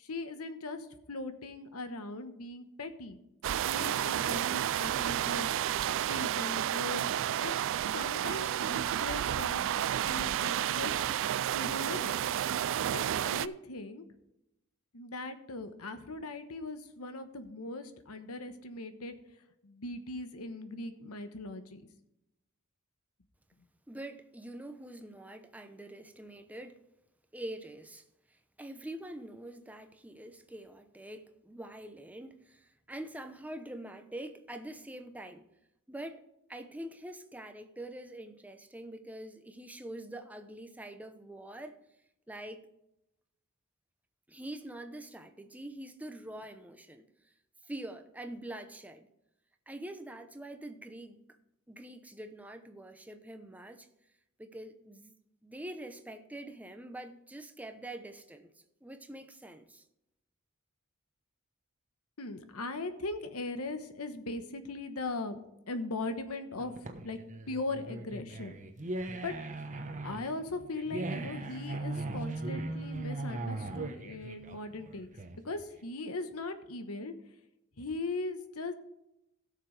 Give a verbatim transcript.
She isn't just floating around being petty. She's actively trying to entangle herself with people who matter the most. I think that uh, Aphrodite was one of the most underestimated deities in Greek mythologies. But you know who's not underestimated? Ares. Everyone knows that he is chaotic, violent, and somehow dramatic at the same time. But I think his character is interesting because he shows the ugly side of war. Like, he's not the strategy, he's the raw emotion, fear, and bloodshed. I guess that's why the Greek Greeks did not worship him much because they respected him but just kept their distance, which makes sense. Hmm, I think Ares is basically the embodiment of like pure aggression. But I also feel like you know he is constantly misunderstood in modern takes because he is not evil. He is just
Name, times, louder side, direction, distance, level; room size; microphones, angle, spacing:
voice 1, 0.0-3.2 3.7-5.5 6.0-7.6 7.9-11.0 11.5-12.1 12.9-14.1 14.9-19.2 19.6-21.8 62.2-65.4 65.7-66.7 67.0-67.2 67.5-68.5 69.2-69.3 70.0-75.1 75.4-77.1 77.8-78.7, left 2 dB, 80° left, 1.1 m, -39 dB
sound 1, 3.4-13.5, right 11 dB, 60° right, 0.3 m, -31 dB
voice 2, 23.9-26.8 27.3-35.5 35.9-36.2 36.5-41.8 42.3-42.7 44.3-47.1 47.6-49.1 49.7-51.4 51.7-53.9 54.4-55.1 55.4-58.5 58.8-59.8, right 1 dB, 5° right, 0.8 m, -45 dB
sound 2, 66.6-75.6, right 2 dB, 35° right, 1.0 m, -38 dB
16.5 x 6.7 x 3.3 m
head